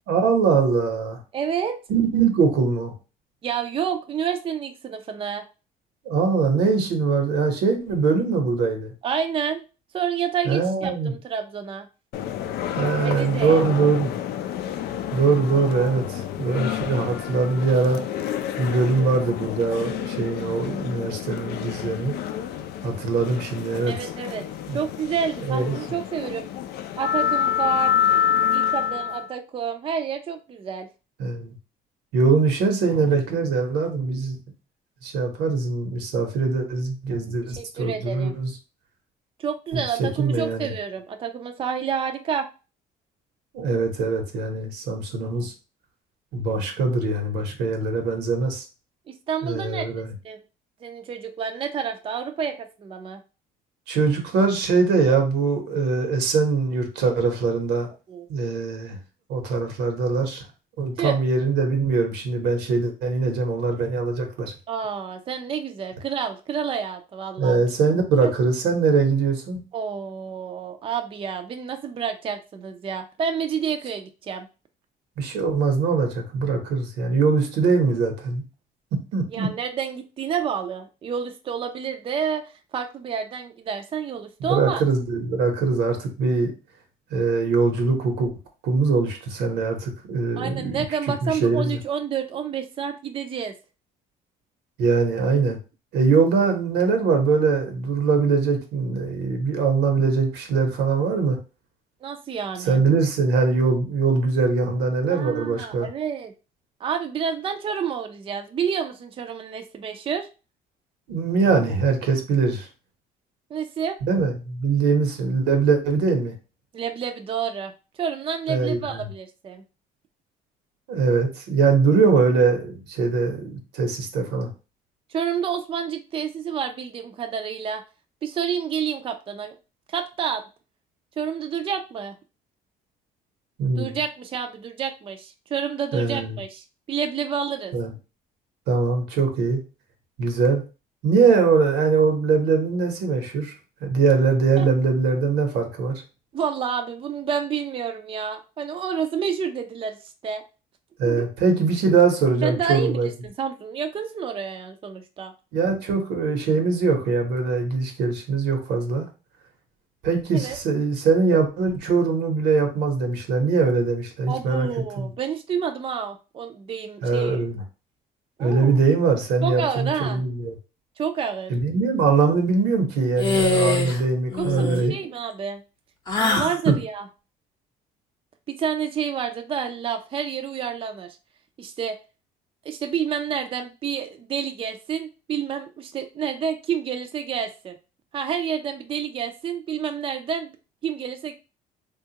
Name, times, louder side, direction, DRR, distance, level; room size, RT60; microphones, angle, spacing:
voice 1, 0.1-1.2 1.9-2.9 6.0-8.9 10.4-11.1 12.7-14.1 15.1-18.0 18.6-22.1 22.8-24.1 24.7-24.8 25.5-25.7 31.2-31.5 32.1-34.4 35.0-38.5 39.7-40.7 43.5-45.5 46.3-48.6 49.4-50.1 53.9-57.9 58.3-59.0 59.3-60.4 60.8-64.5 67.4-69.6 75.2-78.4 78.9-79.5 84.5-86.5 87.1-88.3 88.6-90.8 91.2-91.8 94.8-95.6 95.9-101.4 102.6-105.9 111.1-112.7 114.0-116.3 118.5-119.1 120.9-124.5 133.6-134.0 135.9-136.4 137.7-137.9 138.7-139.6 140.2-140.6 141.0-143.5 143.8-145.9 151.0-153.1 155.5-159.1 160.0-164.7 165.0-165.1 167.0-167.6 168.4-170.6 171.5-174.9 176.7-176.8, right 4 dB, 90° right, 4 dB, 1.0 m, -22 dB
voice 2, 1.3-1.8 3.4-5.4 9.0-9.6 9.9-11.9 13.0-13.6 23.9-24.5 24.7-26.4 27.0-27.9 28.5-30.9 37.6-38.4 39.4-42.5 49.1-49.9 50.2-50.4 50.8-53.2 58.1-58.3 61.0-61.2 64.7-67.6 68.2-68.3 69.7-74.5 79.3-82.4 82.7-84.8 90.4-93.5 102.0-102.8 105.1-106.3 106.8-110.3 113.5-114.0 116.7-117.7 118.0-119.6 125.1-127.8 128.2-129.5 129.9-130.4 131.2-132.1 133.8-137.7 144.6-144.7 146.3-150.4 151.0-151.3 152.4-153.0 153.2-155.3 160.3-160.6 164.3-167.4 168.4-168.7 169.4-170.2 171.0-171.5 174.4-175.6 176.2-177.0 178.5-181.2 181.6-181.9 182.7-187.7 188.1-190.5 190.8-191.3, right 7 dB, 30° right, 6 dB, 0.4 m, -29 dB
sound 1, 12.1-29.3, left 9 dB, 75° left, 0.4 m, -28 dB
sound 2, 173.2-174.0 174.3-174.8 176.1-176.6, left 3 dB, 25° left, 0.7 m, -23 dB
3.4 x 2.3 x 2.8 m, 0.31 s
cardioid pair, 110°, 17 cm